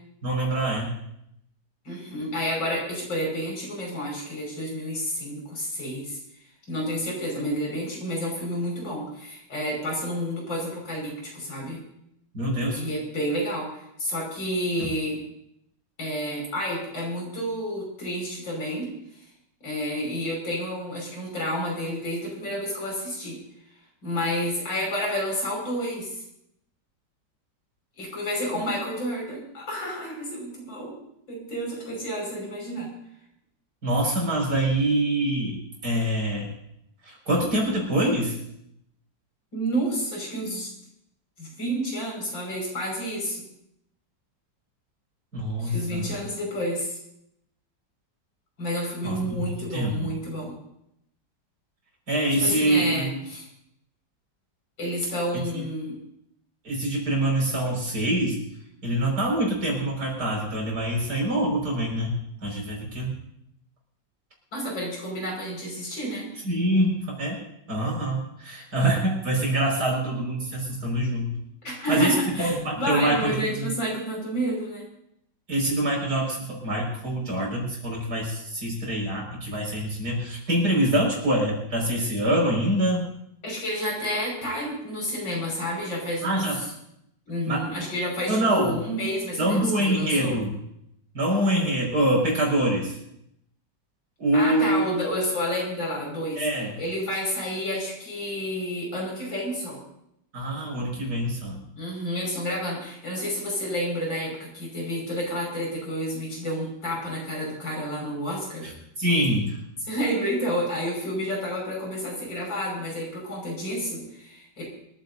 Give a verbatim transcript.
Não lembrar, hein? Uhum. Aí agora, é, tipo, ele é bem antigo mesmo, eu acho que ele é de dois mil e cinco, seis. Não tenho certeza, mas ele é bem antigo, mas é um filme muito bom. É, passa num mundo pós-apocalíptico, sabe? Meu E Deus. é bem legal. Só que, é, ai, é muito triste também. É, e eu tenho, acho que um trauma dele desde a primeira vez que eu assisti. Mas aí agora vai lançar o dois. E que vai ser com o Michael Jordan. Ai, vai ser muito bom. Meu Deus, eu tô ansiosa só de imaginar. Nossa, mas daí. É... Quanto tempo depois? Nossa, acho que uns vinte anos, talvez, quase isso. Acho que uns Nossa, vinte anos depois. Mas é um filme nossa, muito muito bom, tempo. muito bom. É, Tipo assim, esse. é. Eles estão. Esse, esse de Premonição seis, ele não tá há muito tempo no cartaz, então ele vai sair logo também, né? A gente vai ter que. Nossa, pra gente combinar pra gente assistir, né? Sim, é. Aham. Vai ser engraçado todo mundo se assustando junto. Mas esse que, tem que o Vai, mas a Michael. gente vai sair com tanto medo, né? Esse do Michael Jordan, você falou- Michael Jordan, você falou que vai se estrear e que vai sair no cinema. Tem previsão, tipo, é pra ser esse ano ainda? Acho que ele já até tá no cinema, sabe? Já faz Ah, já. uns. Uhum, Mas, acho que já faz não, tipo um não. mês mais ou Não menos do que ele lançou. enredo. Não o enredo. Ô, Pecadores. Ah, tá, O. o, da- Eu Sou a Lenda lá, dois. É. Ele vai sair, acho que ano que vem só. Ah, o ano que vem só. Uhum, eles estão gravando. Eu não sei se você lembra da época que teve toda aquela treta que o Will Smith deu um tapa na cara do cara lá no Oscar. Sim. Você lembra? Então, aí o filme já tava pra começar a ser gravado, mas aí por conta disso,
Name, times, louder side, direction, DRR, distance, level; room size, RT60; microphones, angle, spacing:
voice 1, 0.2-0.9 12.3-12.8 28.5-28.6 33.8-36.5 37.0-38.4 45.3-46.1 49.0-49.4 49.7-49.9 52.1-53.1 55.5-55.6 56.6-58.4 58.8-63.1 66.4-67.4 67.7-71.3 71.9-73.7 75.5-83.0 86.2-86.6 87.5-87.7 88.3-88.8 89.4-90.5 91.1-93.0 94.2-94.8 96.4-96.7 100.3-101.6 108.6-108.7 109.0-109.6, right 1 dB, 55° right, -2 dB, 6.0 m, -25 dB
voice 2, 1.8-6.2 6.7-11.8 12.7-15.2 16.0-18.9 19.6-23.3 24.0-26.2 28.0-31.0 31.3-32.9 39.5-40.7 41.4-43.4 45.6-47.0 48.6-50.6 52.4-53.4 54.8-55.9 64.5-66.3 71.6-74.9 83.4-86.5 87.3-90.4 94.3-96.4 96.8-99.8 101.8-108.7 109.8-114.6, equal, 85° left, -2 dB, 6.4 m, -30 dB
25.5 x 15.0 x 2.7 m, 0.76 s
omnidirectional pair, 2.0 m